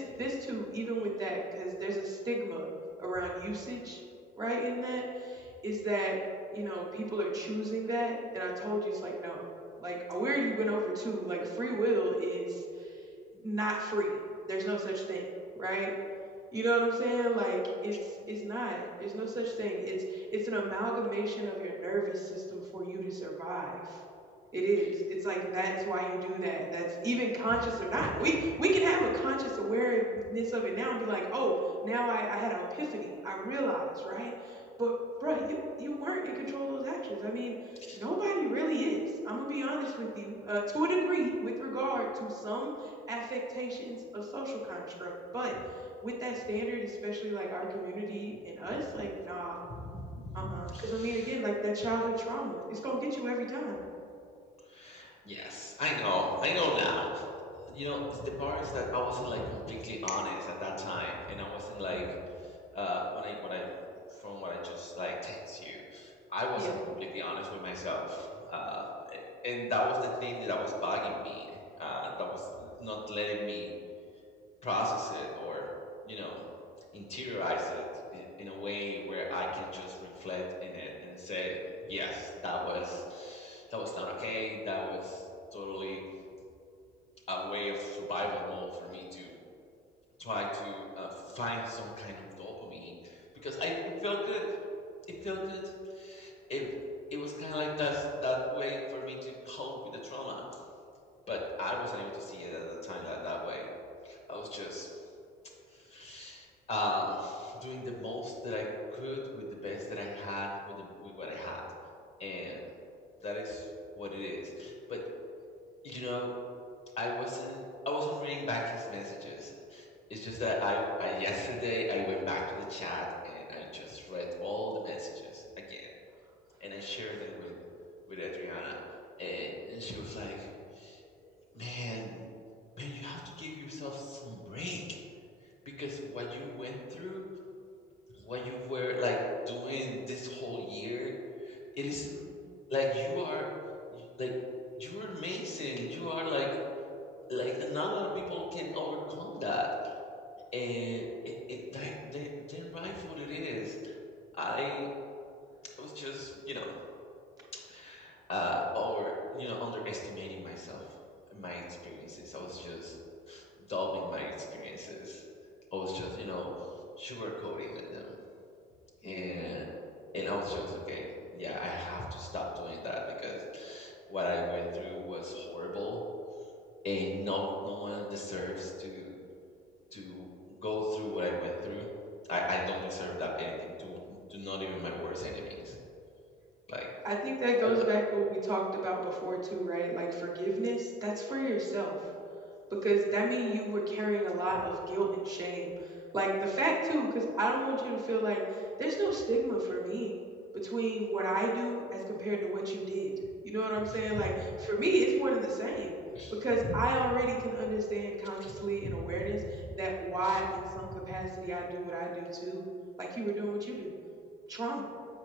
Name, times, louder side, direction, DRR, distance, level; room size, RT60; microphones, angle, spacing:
voice 1, 0.0-2.7 3.0-4.0 4.4-6.2 6.5-9.5 9.8-13.0 13.3-14.2 14.5-15.3 15.6-15.9 16.5-24.0 24.5-34.9 35.2-49.7 50.3-53.8 61.9-62.1 66.6-66.7 142.1-142.3 169.0-169.4 187.0-192.1 192.7-200.1 200.5-203.1 203.4-205.9 206.4-212.7 213.0-213.9 214.5-214.8, right 1 dB, 20° right, -3 dB, 1.1 m, -33 dB
voice 2, 49.7-51.4 54.7-63.7 64.2-71.5 71.8-73.7 74.6-75.7 76.1-76.4 76.9-77.8 78.1-81.6 81.8-86.0 87.3-89.4 90.2-94.4 95.1-96.7 97.1-100.6 101.3-103.7 104.0-105.0 105.7-111.6 112.2-112.6 113.2-113.7 114.0-115.0 115.8-116.3 117.0-125.9 126.6-127.6 128.1-132.3 132.8-135.0 135.6-137.2 138.1-141.1 141.4-142.1 142.7-143.5 143.9-144.3 144.8-146.6 147.3-150.0 150.5-154.0 154.3-154.9 155.8-156.8 157.5-161.0 161.3-163.0 163.3-165.2 165.7-168.2 169.0-169.7 170.1-176.0 176.8-179.1 179.9-181.9 182.3-185.8 186.7-186.9 187.6-187.7 204.1-204.2 206.1-206.8 208.4-208.5 208.8-209.2 210.2-210.4, left 1 dB, 40° left, 0 dB, 1.3 m, -36 dB
7.7 x 4.9 x 3.4 m, 2.5 s
cardioid pair, 110°, 17 cm